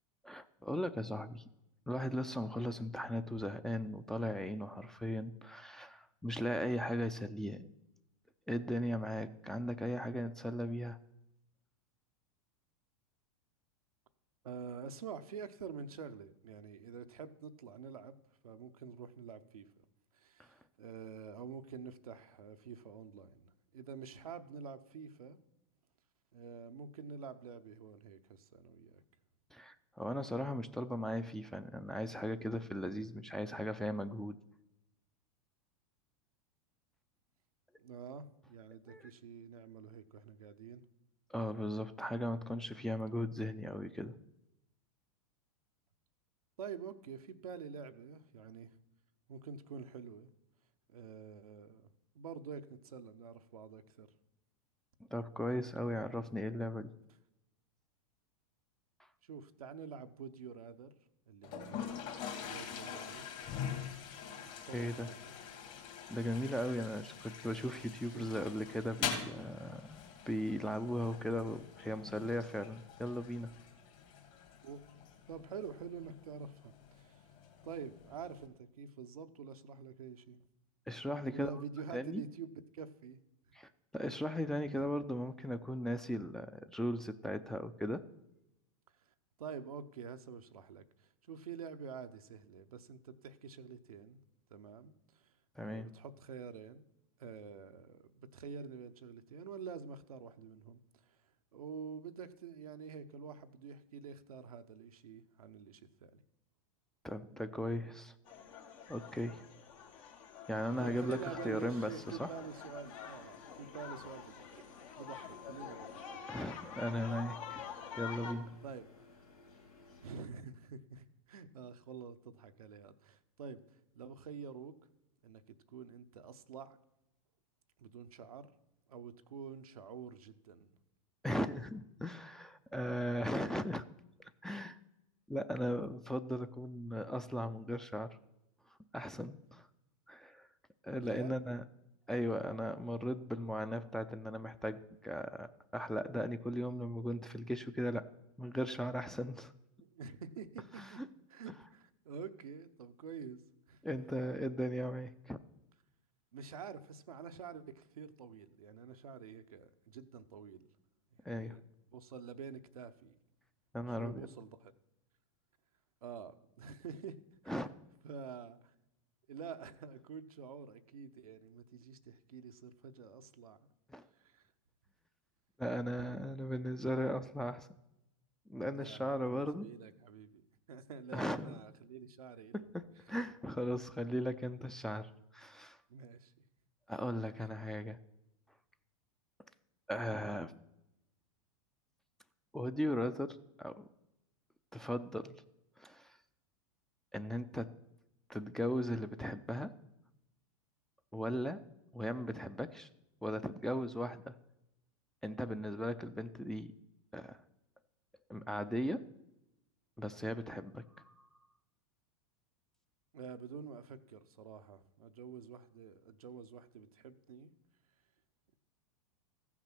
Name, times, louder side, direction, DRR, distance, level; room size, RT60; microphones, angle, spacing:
voice 1, 0.2-1.4 1.9-7.7 8.5-11.0 20.4-20.5 29.5-34.4 38.9-39.1 41.3-44.2 55.0-56.9 64.7-65.1 66.1-73.5 80.9-81.5 81.9-82.2 83.5-88.0 95.6-95.9 107.0-108.1 108.9-109.5 110.5-112.3 116.3-117.6 118.0-118.6 131.2-133.9 134.2-134.8 135.3-138.2 138.9-139.7 140.1-140.5 140.8-141.6 142.1-148.1 148.4-149.5 150.8-151.1 153.8-155.4 161.2-161.6 163.7-164.3 167.5-167.7 173.9-174.0 175.6-177.7 178.5-179.7 181.1-181.6 182.5-185.8 186.9-188.0 189.9-190.5 192.5-193.9 194.7-195.3 195.8-196.2 197.1-197.8 198.3-199.7 201.1-201.7 201.9-202.9 203.2-204.3 205.2-206.7 207.1-207.4 208.3-209.1 210.0-211.3, equal, 5° left, 10 dB, 0.5 m, -38 dB
voice 2, 14.4-18.2 18.4-19.7 20.1-25.4 26.3-29.0 37.8-40.8 46.6-48.7 49.3-50.3 50.9-51.9 52.1-54.1 59.2-61.0 61.3-61.9 62.5-63.5 64.5-65.3 68.1-68.4 74.6-74.8 75.3-77.3 77.6-80.4 81.3-83.2 84.5-84.9 89.4-94.2 94.5-95.3 95.6-96.9 97.2-100.8 101.1-101.2 101.5-106.2 110.8-114.6 115.0-116.2 118.6-118.9 120.0-123.6 123.9-124.8 125.2-126.8 127.8-128.5 128.9-130.7 141.0-141.4 149.8-151.0 151.3-153.4 153.7-153.8 156.3-160.7 161.3-161.6 161.9-163.2 164.0-164.7 166.0-167.2 167.4-167.6 168.0-168.7 169.3-173.6 174.2-174.4 178.6-182.6 185.9-186.3 213.1-217.5, right 6 dB, 85° right, 8 dB, 0.8 m, -48 dB
Toilet flush, 61.4-78.5, left 8 dB, 45° left, 2.2 m, -45 dB
sound 1, 108.3-118.3, left 7 dB, 65° left, 1.6 m, -48 dB
sound 2, 110.7-120.2, left 3 dB, 90° left, 1.9 m, -59 dB
14.5 x 6.0 x 6.0 m, 0.88 s
hypercardioid pair, 110°, 18 cm